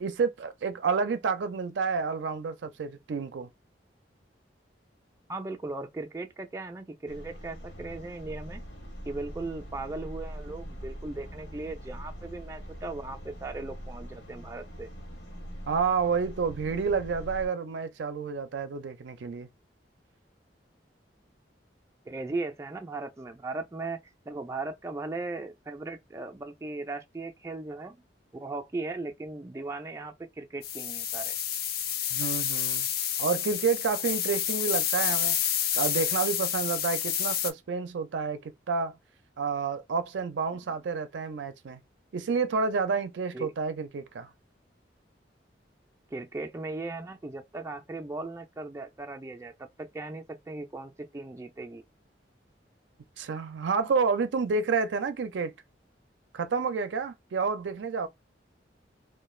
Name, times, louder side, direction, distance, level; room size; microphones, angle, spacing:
voice 1, 0.0-3.5 15.7-19.5 32.1-32.9 33.2-35.4 35.7-39.0 39.4-41.8 42.1-44.3 53.2-55.5 56.3-58.1, right 5 dB, 85° right, 0.4 m, -29 dB
voice 2, 5.3-8.6 9.0-14.9 22.1-24.0 24.3-28.0 28.3-31.4 43.3-43.5 46.1-51.8, right 3 dB, 15° right, 0.3 m, -37 dB
sound 1, 7.1-17.5, equal, 75° left, 1.1 m, -43 dB
sound 2, 30.6-37.5, left 9 dB, 55° left, 0.4 m, -29 dB
2.3 x 2.2 x 3.1 m
head